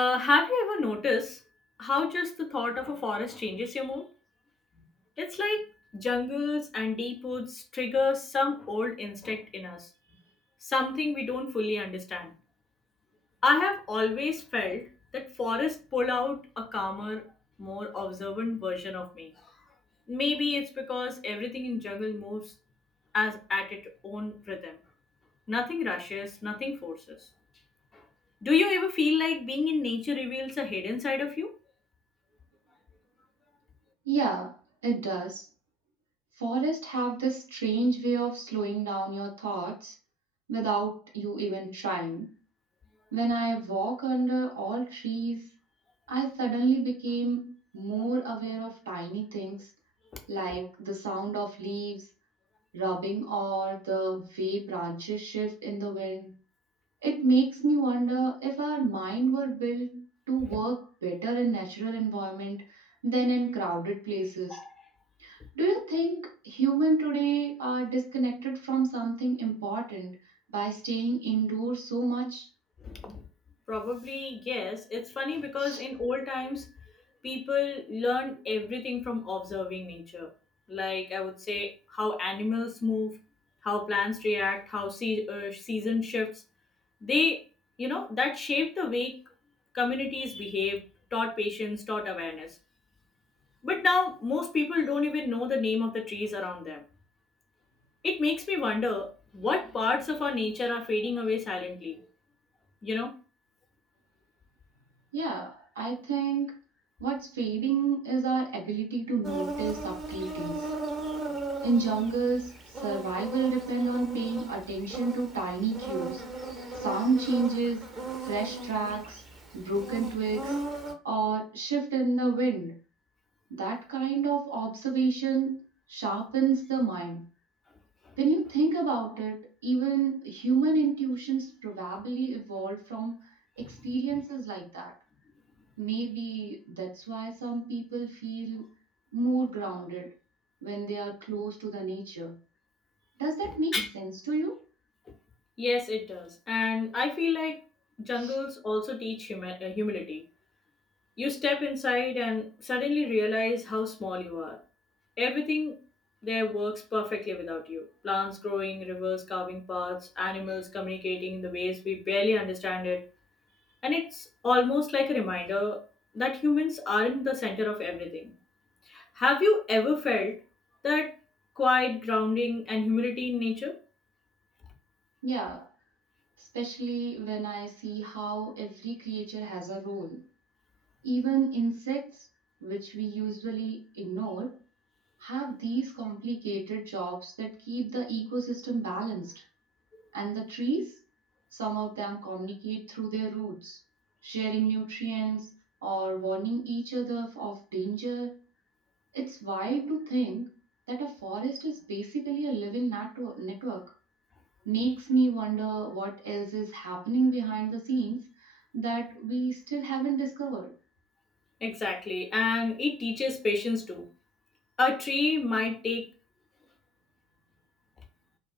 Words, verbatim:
Uh, have you ever noticed how just the thought of a forest changes your mood? It's like jungles and deep woods trigger some old instinct in us, something we don't fully understand. I have always felt that forests pull out a calmer, more observant version of me. Maybe it's because everything in jungle moves as at its own rhythm. Nothing rushes, nothing forces. Do you ever feel like being in nature reveals a hidden side of you? Yeah, it does. Forests have this strange way of slowing down your thoughts without you even trying. When I walk under all trees, I suddenly became more aware of tiny things like the sound of leaves rubbing or the way branches shift in the wind. It makes me wonder if our mind were built to work better in natural environment than in crowded places. Do you think humans today are disconnected from something important by staying indoors so much? Probably yes. It's funny because in old times, people learned everything from observing nature. Like I would say, how animals move, how plants react, how se- uh, season shifts. They, you know, that shaped the way communities behave, taught patience, taught awareness. But now most people don't even know the name of the trees around them. It makes me wonder what parts of our nature are fading away silently. You know, Yeah, I think what's fading is our ability to notice subtleties. In jungles, survival depend on paying attention to tiny cues, sound changes, fresh tracks, broken twigs, or shift in the wind. That kind of observation sharpens the mind. When you think about it, even human intuitions probably evolved from experiences like that. Maybe that's why some people feel more grounded when they are close to the nature. Does that make sense to you? yes, it does. And I feel like jungles also teach humi- uh, humility. You step inside and suddenly realize how small you are. Everything there works perfectly without you. Plants growing, rivers carving paths, animals communicating in the ways we barely understand it. And it's almost like a reminder that humans aren't the center of everything. Have you ever felt that quiet grounding and humility in nature? Yeah, especially when I see how every creature has a role. Even insects, which we usually ignore, have these complicated jobs that keep the ecosystem balanced. And the trees, some of them communicate through their roots, sharing nutrients or warning each other of danger. It's wild to think that a forest is basically a living netwo- network. Makes me wonder what else is happening behind the scenes that we still haven't discovered. Exactly. And it teaches patience too. A tree might take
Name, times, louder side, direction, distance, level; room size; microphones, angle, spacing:
voice 1, 0.0-1.4 1.8-4.0 4.7-4.8 5.2-5.6 5.9-9.9 10.6-12.3 13.4-14.9 15.1-17.2 17.6-19.3 20.1-22.4 23.1-24.8 25.5-27.2 28.4-31.5 50.5-50.6 64.5-64.6 72.8-73.2 73.7-76.7 77.2-80.3 80.7-83.1 83.6-86.3 87.0-87.4 87.8-89.2 89.7-90.8 91.1-92.5 93.6-96.8 98.0-102.0 102.8-103.1 116.7-116.8 133.6-133.8 143.7-143.9 145.6-147.6 148.0-150.2 151.2-154.6 155.2-155.8 156.2-163.0 163.8-165.8 166.1-168.3 168.9-170.4 170.8-171.1 171.6-173.8 211.6-214.1 214.8-216.1, left 3 dB, 30° left, 0.6 m, -29 dB
voice 2, 34.1-34.5 34.8-35.5 36.4-39.9 40.5-42.3 43.1-45.5 46.1-49.7 50.3-52.0 52.7-56.3 57.0-64.6 65.2-70.1 70.5-72.5 75.6-75.8 105.1-106.5 107.0-110.7 111.6-112.5 112.8-116.2 116.8-119.2 119.5-120.6 121.0-122.8 123.5-125.6 125.9-127.3 128.2-133.2 133.6-134.9 135.8-138.6 139.1-140.1 140.6-142.4 143.2-144.6 148.2-148.4 175.2-175.6 176.5-180.2 181.0-182.1 182.6-184.5 185.2-189.3 190.1-190.9 191.5-193.8 194.2-195.5 195.8-198.3 199.1-200.5 200.9-203.8 204.7-210.7, right 4 dB, 80° right, 0.6 m, -30 dB
Insect, 109.2-120.9, right 2 dB, 30° right, 0.7 m, -37 dB
2.3 x 2.2 x 2.4 m
figure-of-eight pair, 60°, 0 cm